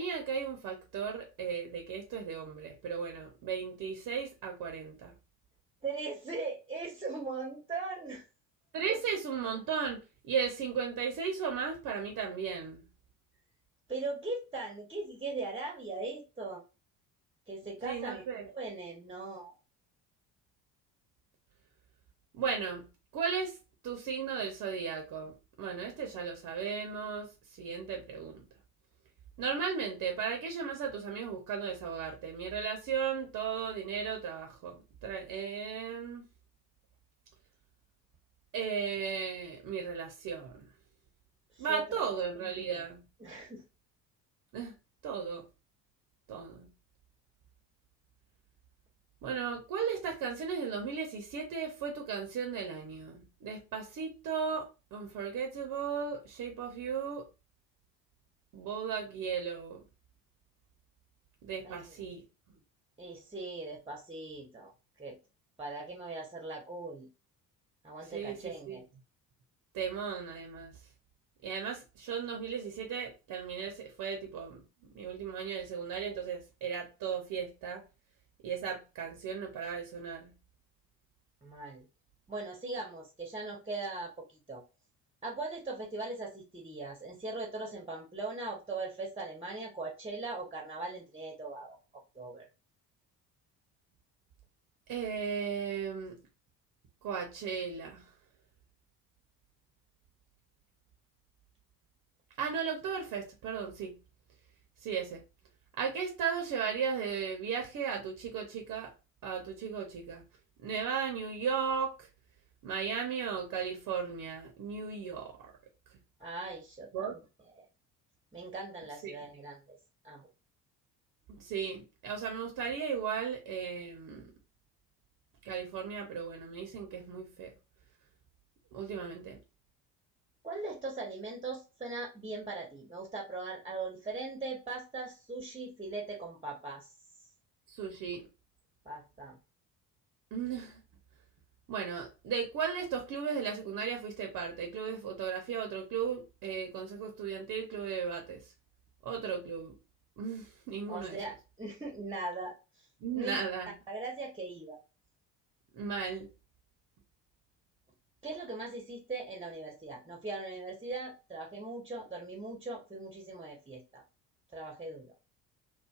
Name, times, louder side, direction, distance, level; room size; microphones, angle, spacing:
voice 1, 0.0-5.1 8.7-12.9 17.8-18.5 22.3-22.9 23.1-23.6 23.8-27.3 27.6-28.4 29.4-36.2 38.5-40.7 41.6-43.0 44.5-44.7 45.0-45.5 46.3-46.7 49.2-57.2 58.5-59.8 61.4-62.2 68.1-68.8 69.7-70.7 71.4-74.6 74.9-77.8 78.4-80.3 94.9-96.2 97.0-98.0 102.4-104.0 104.8-105.2 105.8-108.9 109.2-110.2 110.6-112.1 112.6-115.5 116.9-117.1 119.0-119.1 121.3-124.3 125.4-127.5 128.7-129.4 137.7-138.3 140.3-140.8 141.7-148.5 149.0-149.7 150.2-151.2 153.0-153.7 155.7-156.3, right 6 dB, 40° right, 0.8 m, -36 dB
voice 2, 5.8-8.2 8.9-9.0 13.9-16.6 17.5-18.2 18.5-19.5 41.5-42.1 43.2-43.6 61.6-62.0 63.0-64.7 65.0-65.2 65.6-67.1 67.8-68.8 81.4-81.9 82.3-84.6 85.2-91.8 92.1-92.5 116.2-117.2 117.6-117.7 118.3-119.8 120.0-120.3 130.4-136.9 138.8-139.4 150.9-152.9 153.1-153.4 153.9-154.8 158.2-164.0 164.5-165.1, right 3 dB, 10° right, 0.9 m, -40 dB
3.1 x 2.1 x 2.4 m
figure-of-eight pair, 55°, 49 cm